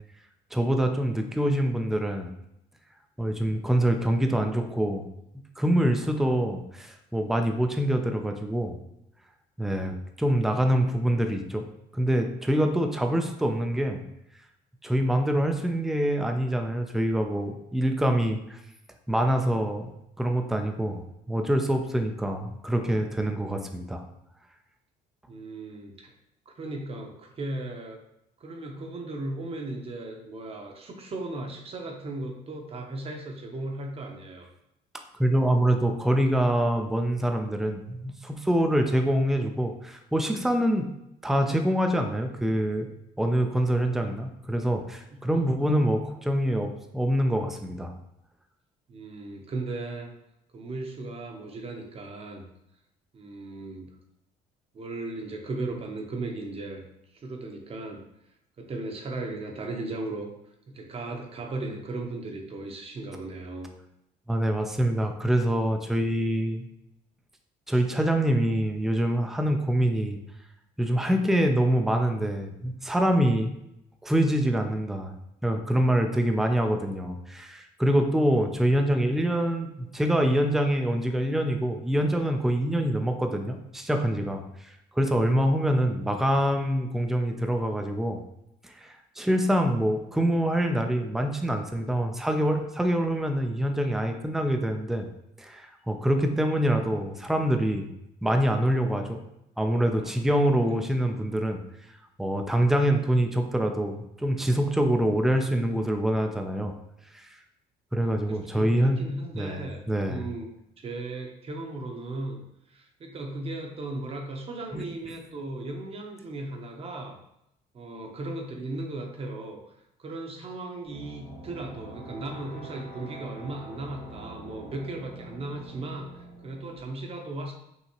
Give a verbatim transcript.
저보다 좀 늦게 오신 분들은 어, 요즘 건설 경기도 안 좋고 근무 일수도 뭐 많이 못 챙겨 들어가지고 네, 좀 나가는 부분들이 있죠. 근데 저희가 또 잡을 수도 없는 게 저희 마음대로 할 수 있는 게 아니잖아요. 저희가 뭐 일감이 많아서 그런 것도 아니고 뭐 어쩔 수 없으니까 그렇게 되는 것 같습니다. 음, 그러니까 그게 그러면 그분들 오면 이제 뭐야 숙소나 식사 같은 것도 다 회사에서 제공을 할 거 아니에요. 그래도 아무래도 거리가 먼 사람들은 숙소를 제공해주고 뭐 식사는 다 제공하지 않나요? 그 어느 건설 현장이나 그래서 그런 부분은 뭐 걱정이 없, 없는 것 같습니다. 음, 근데 근무일수가 모자라니까 음, 월 이제 급여로 받는 금액이 이제 줄어드니까 그 때문에 차라리 그냥 다른 현장으로 이렇게 가, 가버리는 그런 분들이 또 있으신가 보네요. 아, 네, 맞습니다. 그래서 저희 저희 차장님이 요즘 하는 고민이 요즘 할 게 너무 많은데 사람이 구해지지가 않는다. 약간 그런 말을 되게 많이 하거든요. 그리고 또 저희 현장에 일 년, 제가 이 현장에 온 지가 일 년이고 이 현장은 거의 이 년이 넘었거든요. 시작한 지가. 그래서 얼마 후면은 마감 공정이 들어가가지고 실상 뭐 근무할 날이 많지는 않습니다. 한 사 개월? 사 개월 후면은 이 현장이 아예 끝나게 되는데 어, 그렇기 때문이라도 사람들이 많이 안 오려고 하죠. 아무래도 직영으로 오시는 분들은 어, 당장엔 돈이 적더라도 좀 지속적으로 오래 할 수 있는 곳을 원하잖아요. 그래가지고 저희 그렇긴 한, 네, 한데 네, 음, 제 경험으로는 그러니까 그게 어떤 뭐랄까 소장님의 또 역량 중에 하나가 어, 그런 것들이 있는 것 같아요. 그런 상황이더라도 그러니까 남은 공사 공기가 얼마 안 남았다, 뭐 몇 개월밖에 안 남았지만 그래도 잠시라도 왔,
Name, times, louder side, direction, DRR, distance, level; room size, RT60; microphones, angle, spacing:
voice 1, 0.5-2.3 3.2-5.1 5.6-8.8 9.6-11.6 11.9-14.0 14.8-18.6 19.1-19.9 20.2-24.0 35.2-40.9 41.2-42.9 43.2-47.9 64.3-66.7 67.7-70.2 70.8-73.5 74.0-75.1 75.4-88.2 88.6-95.1 95.4-97.9 98.2-99.2 99.6-101.6 102.2-106.7 107.1-107.3 107.9-109.0 109.3-110.3 114.7-114.9, right 1 dB, ahead, 4 dB, 0.4 m, -25 dB
voice 2, 25.3-26.1 26.5-28.0 28.4-34.5 45.3-45.4 48.9-50.1 50.5-52.4 53.1-53.9 54.7-56.8 57.1-58.0 58.6-60.3 60.7-63.7 67.7-67.8 100.0-100.4 100.6-100.8 108.3-110.5 110.8-112.4 112.7-117.2 117.7-119.6 120.0-126.1 126.4-127.5, right 2 dB, 35° right, 2 dB, 0.9 m, -36 dB
sound 1, 120.8-126.8, right 2 dB, 65° right, 1.6 m, -44 dB
5.5 x 2.8 x 2.9 m, 0.80 s
cardioid pair, 110°, 17 cm